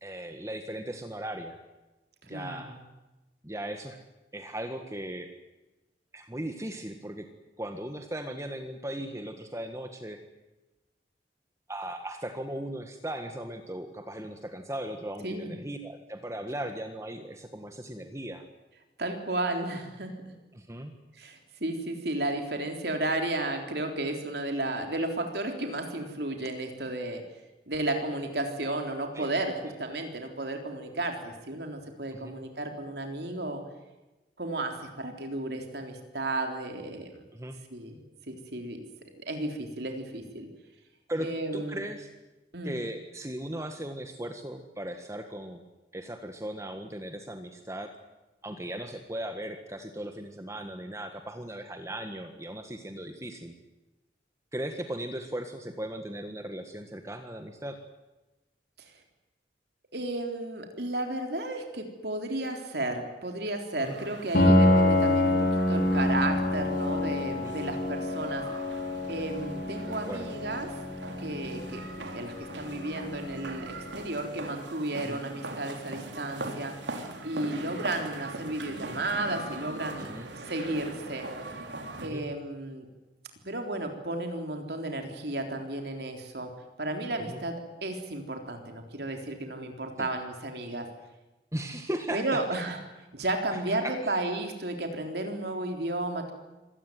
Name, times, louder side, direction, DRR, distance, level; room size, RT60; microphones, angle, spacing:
voice 1, 0.0-1.6 2.3-2.8 3.4-4.0 4.3-5.3 6.1-7.3 7.6-10.2 11.7-18.4 20.5-20.9 29.1-29.3 32.1-32.3 37.3-37.6 41.1-41.3 41.5-42.1 42.6-45.6 45.9-47.9 48.4-53.5 54.5-57.8 63.8-64.0 67.4-67.5 69.9-70.3 75.0-75.2 80.0-80.3 82.0-82.2 87.3-87.4 90.0-90.1 91.5-92.4 93.8-94.2, right 1 dB, 15° right, 6 dB, 1.7 m, -37 dB
voice 2, 2.3-2.6 15.2-15.5 19.0-20.2 21.2-27.2 27.7-33.6 34.4-37.2 37.7-38.0 38.3-38.8 39.2-40.5 41.2-41.8 42.5-42.8 58.8-58.9 59.9-68.5 69.1-70.7 71.2-76.7 77.2-81.3 82.0-82.9 83.5-86.5 86.8-90.9 92.1-92.8 93.1-96.3, right 2 dB, 65° right, 4 dB, 3.7 m, -33 dB
sound 1, 63.8-82.1, right 2 dB, 90° right, 3.8 m, -41 dB
Piano, 64.3-73.9, left 1 dB, 60° left, 5.4 m, -27 dB
26.0 x 18.5 x 9.3 m, 1.1 s
head